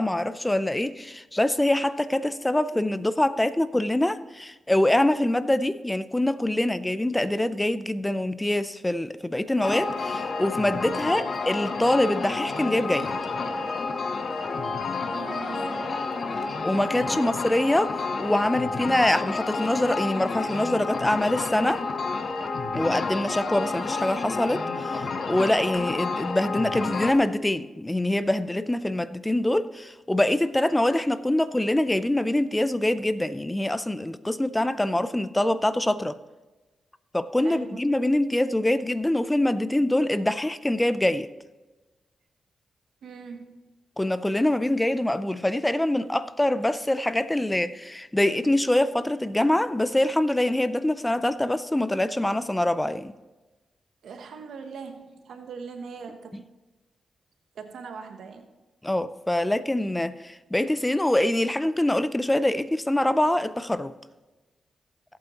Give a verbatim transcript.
ما اعرفش ولا ايه. بس هي حتى كانت السبب في ان الدفعه بتاعتنا كلنا وقعنا في الماده دي. يعني كنا كلنا جايبين تقديرات جيد جدا وامتياز في ال... في بقيه المواد، وفي مادتها الطالب الدحيح كان جايب جيد، وما كانتش مصريه، وعملت فينا ما حطتلناش در... يعني ما رفعتلناش درجات اعمال السنه، وقدمنا شكوى بس مفيش حاجه حصلت. ولا يعني اتبهدلنا، كانت بتدينا مادتين، يعني هي بهدلتنا في المادتين دول، وبقيه الثلاث مواد احنا كنا كلنا جايبين ما بين امتياز وجيد جدا. يعني هي اصلا القسم بتاعنا كان معروف ان الطلبه بتاعته شاطره، فكنا بنجيب ما بين امتياز وجيد جدا، وفي المادتين دول الدحيح كان جايب جيد. مم. كنا كلنا ما بين جيد ومقبول. فدي تقريبا من اكتر بس الحاجات اللي ضايقتني شويه في فتره الجامعه. بس هي الحمد لله، يعني هي ادتنا في سنه ثالثه بس، وما طلعتش معانا سنه رابعه يعني. الحمد لله الحمد لله ان هي كانت كانت سنة واحدة يعني. اه فلكن بقيت السنين، ويعني الحاجه ممكن اقول لك اللي شويه ضايقتني في سنه رابعه التخرج.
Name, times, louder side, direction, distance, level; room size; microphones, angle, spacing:
voice 1, 0.0-13.1 16.6-21.8 22.7-36.2 37.1-41.3 44.0-53.1 58.8-63.9, left 1 dB, 10° left, 0.5 m, -24 dB
sound 1, 9.6-27.1, left 4 dB, 55° left, 0.9 m, -30 dB
voice 2, 15.1-16.1 16.9-17.5 37.4-37.9 43.0-43.7 54.0-56.5 57.5-58.5, right 5 dB, 80° right, 0.9 m, -41 dB
17.0 x 8.4 x 3.0 m
cardioid pair, 75°, 0 cm